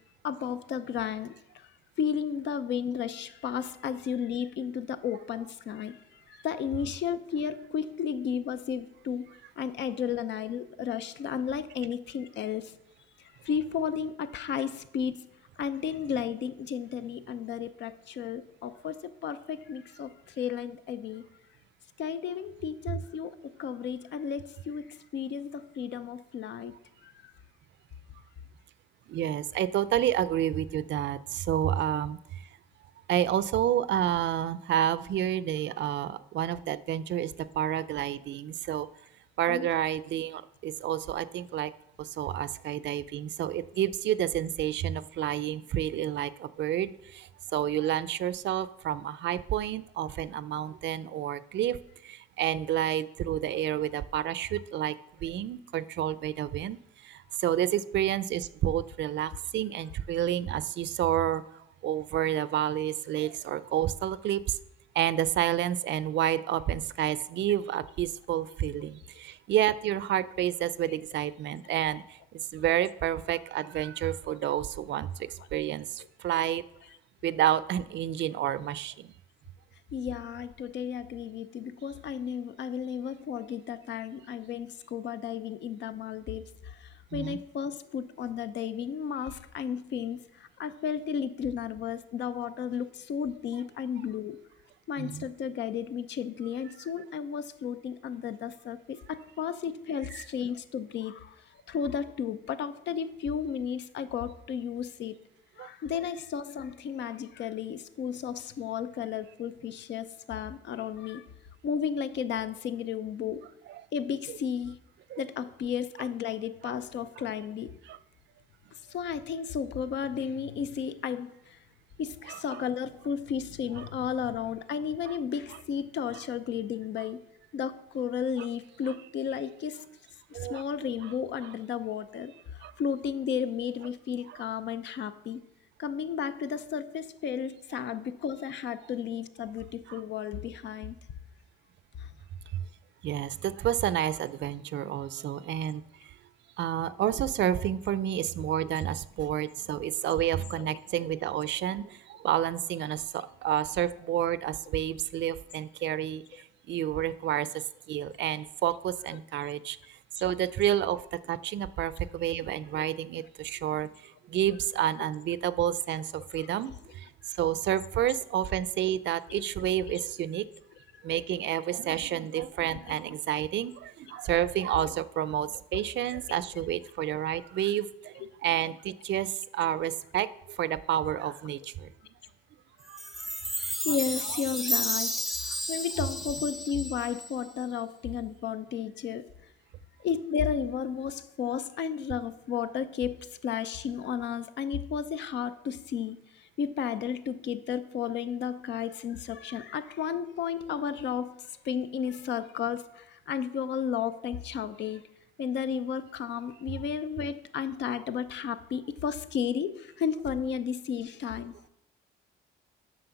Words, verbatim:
above the ground, feeling the wind rush past as you leap into the open sky. The initial fear quickly gives us to an adrenaline rush unlike anything else. Free falling at high speeds and then gliding gently under a pretzel offers a perfect mix of thrill and awe. Skydiving teaches you courage and lets you experience the freedom of flight. Yes, I totally agree with you that. So um, I also uh, have here the uh, one of the adventure is the paragliding. So paragliding is also I think like also a skydiving. So it gives you the sensation of flying freely like a bird. So you launch yourself from a high point, often a mountain or cliff, and glide through the air with a parachute like wing controlled by the wind. So this experience is both relaxing and thrilling as you soar over the valleys, lakes, or coastal cliffs, and the silence and wide open skies give a peaceful feeling. Yet your heart races with excitement, and it's very perfect adventure for those who want to experience flight without an engine or machine. Yeah, I totally agree with you because I never, I will never forget the time I went scuba diving in the Maldives. When I Mhm. first put on the diving mask and fins, I felt a little nervous. The water looked so deep and blue. My instructor guided me gently, and soon I was floating under the surface. At first, it felt strange to breathe through the tube, but after a few minutes, I got to use it. Then I saw something magically. Schools of small, colorful fishes swam around me, moving like a dancing rainbow. A big sea that appears and glided past of climbing. So I think Sokoba Demi is a I is so colorful fish swimming all around, and even a big sea turtle gliding by. The coral leaf looked like a s- s- small rainbow under the water. Floating there made me feel calm and happy. Coming back to the surface felt sad because I had to leave the beautiful world behind. Yes, that was a nice adventure also. And Uh, also, surfing for me is more than a sport, so it's a way of connecting with the ocean, balancing on a, su- a surfboard as waves lift and carry you requires a skill and focus and courage. So, the thrill of the catching a perfect wave and riding it to shore gives an unbeatable sense of freedom. So, surfers often say that each wave is unique, making every session different and exciting. Surfing also promotes patience as you wait for the right wave and teaches uh, respect for the power of nature. Yes, you're right. When we talk about the whitewater rafting advantages, if the river was fast and rough, water kept splashing on us and it was hard to see. We paddled together following the guide's instruction. At one point, our raft spun in circles and we all laughed and shouted. When the river calmed, we were wet and tired but happy. It was scary and funny at the same time.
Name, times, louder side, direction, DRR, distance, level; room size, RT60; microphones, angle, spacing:
voice 1, 0.2-1.7 2.0-6.0 6.3-12.8 13.4-15.3 15.6-21.2 22.0-26.8 27.0-27.3 39.5-39.7 79.9-94.4 94.9-105.2 105.6-111.3 111.6-113.5 113.9-114.8 115.2-117.8 118.9-121.6 122.0-127.2 127.5-129.9 130.3-135.4 135.8-141.0 142.0-142.1 150.6-150.8 162.8-162.9 166.4-166.5 169.3-169.4 170.9-171.0 175.7-175.8 176.3-176.4 183.6-185.1 185.4-189.3 190.0-205.0 205.4-211.5, left 8 dB, 65° left, 13 dB, 0.6 m, -33 dB
voice 2, 29.1-32.4 33.1-38.9 39.4-41.7 42.0-51.8 52.0-55.0 55.2-64.6 64.9-76.6 77.2-79.1 87.1-87.4 95.0-95.3 100.1-100.3 105.6-105.7 113.7-113.9 115.1-115.2 116.6-116.7 117.9-118.0 122.3-122.6 123.8-123.9 125.1-125.2 128.4-128.5 128.9-129.0 130.3-130.6 131.0-131.1 131.4-131.5 132.6-132.7 134.3-134.4 139.9-140.0 142.5-142.6 143.0-146.1 146.6-167.1 167.4-170.4 171.0-181.9 182.9-183.7 184.3-184.4, right 11 dB, 65° right, 16 dB, 0.5 m, -30 dB
Chime, 183.0-187.4, equal, ahead, 0.6 m, -32 dB
7.8 x 6.3 x 5.8 m, 0.85 s
cardioid pair, 90°, 20 cm